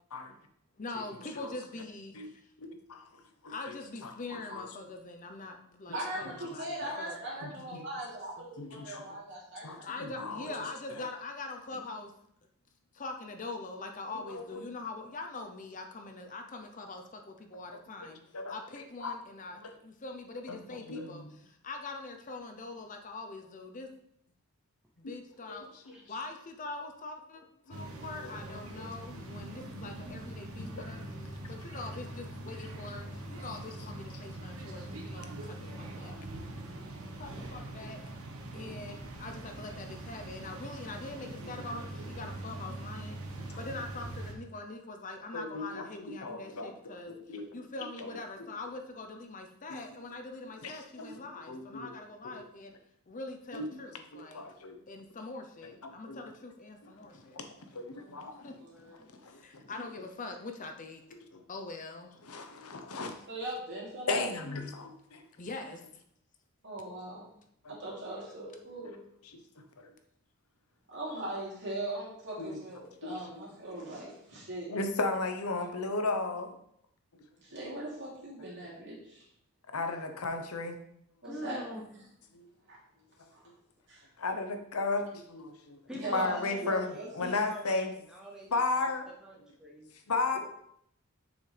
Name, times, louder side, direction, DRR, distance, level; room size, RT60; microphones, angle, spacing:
voice 1, 0.8-2.5 3.5-7.5 9.8-12.1 12.9-18.2 18.5-24.0 25.0-25.7 26.1-36.2 37.2-38.0 38.5-52.7 53.1-54.4 54.9-57.4 58.4-58.5 59.3-61.0 61.5-62.2 65.4-65.8, left 3 dB, 35° left, 5 dB, 0.6 m, -43 dB
voice 2, 3.4-3.7 4.0-4.1 4.5-4.6 7.4-7.8 8.6-9.2 9.6-10.5 14.3-14.6 18.3-18.5 19.0-19.2 19.6-19.7 20.5-20.6 20.9-21.3 25.0-25.1 25.5-25.6 27.7-27.8 30.6-30.7 35.6-35.7 43.4-43.6 45.3-46.7 47.1-47.5 48.4-48.5 50.6-51.2 51.5-51.9 53.5-53.7 54.1-54.8 55.8-56.2 57.3-57.5 57.7-58.5 59.2-59.4 61.3-61.4 62.3-63.1 64.1-65.2 67.6-67.7 69.3-69.4 69.8-69.9 72.4-72.6 73.0-73.2 74.7-76.5 79.7-80.8 82.3-82.5 84.2-85.8 86.1-87.9 88.5-89.1 90.1-90.4, left 3 dB, 80° left, 6 dB, 0.9 m, -35 dB
voice 3, 5.9-9.9 10.4-10.6 58.0-58.2 58.6-58.9 63.3-64.3 66.6-67.2 67.7-69.0 70.9-74.7 77.4-79.2 81.2-82.0 82.7-82.8 83.3-83.4 83.9-84.1 85.9-86.3 86.6-87.4, right 1 dB, 55° right, -6 dB, 3.1 m, -40 dB
voice 4, 25.9-26.2 81.2-81.9 85.9-88.5 88.8-88.9 89.2-89.9, equal, 5° right, -4 dB, 0.7 m, -44 dB
sound 1, 27.7-44.3, right 1 dB, 75° right, 1.2 m, -43 dB
7.3 x 6.0 x 3.3 m, 0.71 s
head